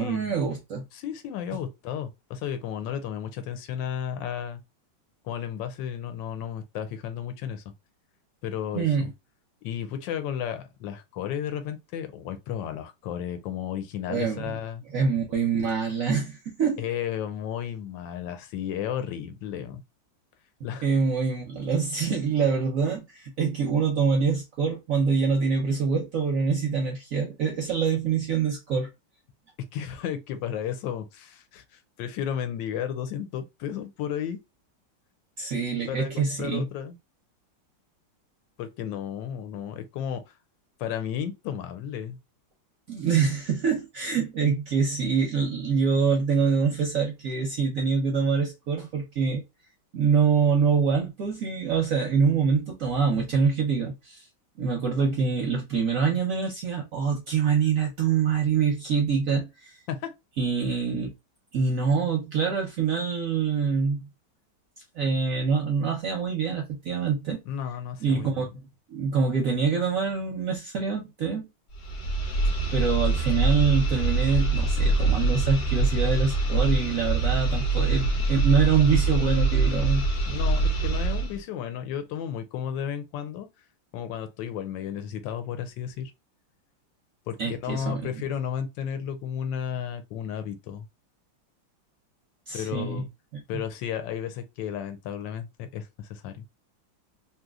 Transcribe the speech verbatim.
No, a mí me gusta. Sí, sí, me había gustado. Pasa que como no le tomé mucha atención a, a como al envase, no, no, no me estaba fijando mucho en eso. Pero eso. Mm. Y pucha, con la, las cores de repente, o he probado las cores como originales, Es, esa es muy mala. es muy mala, sí, es horrible. Man. La- Es muy mala, sí. La verdad es que uno tomaría score cuando ya no tiene presupuesto, pero necesita energía. E- Esa es la definición de score. es que, es que para eso prefiero mendigar doscientos pesos por ahí Sí, le- es para que comprar sí. otra. Porque no, no, es como, para mí es intomable. Es que sí, yo tengo que confesar que sí he tenido que tomar score porque no, no aguanto, sí. O sea, en un momento tomaba mucha energética. Me acuerdo que los primeros años de universidad, oh, qué manera de tomar energética. Y, y no, claro, al final eh, no, no hacía muy bien, efectivamente. No, no hacía Y muy como, bien. como que tenía que tomar necesariamente, pero al final terminé, no sé, tomando esa asquerosidad de los Sport y la verdad tampoco, eh, eh, no era un vicio bueno que digamos. No, es que no es un vicio bueno. Yo tomo muy como de vez en cuando, como cuando estoy igual medio necesitado, por así decir. Porque Es que eso no, mismo. prefiero no mantenerlo como una, como un hábito. Pero, Sí. pero sí, hay veces que lamentablemente es necesario.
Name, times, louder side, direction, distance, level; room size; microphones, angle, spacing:
voice 1, 0.0-0.8 8.7-9.1 14.1-14.6 14.9-16.8 20.8-28.9 35.4-36.6 42.9-49.4 49.9-54.3 54.6-59.8 60.4-61.1 61.5-64.0 65.0-67.4 68.0-68.5 68.9-71.5 72.7-80.0 87.4-88.1 92.5-93.0 93.3-93.4, right 5 dB, 65° right, 0.8 m, -25 dB
voice 2, 0.9-4.6 5.2-7.6 8.4-9.1 9.6-14.8 16.8-19.8 20.6-20.9 29.7-34.4 35.9-37.0 38.6-40.3 40.8-42.2 59.9-60.1 67.5-68.5 80.3-83.5 83.9-86.1 87.3-90.9 92.5-93.1 93.5-96.4, left 9 dB, 75° left, 1.2 m, -33 dB
sound 1, 71.7-81.4, right 3 dB, 55° left, 0.9 m, -24 dB
3.1 x 2.7 x 2.3 m
omnidirectional pair, 2.1 m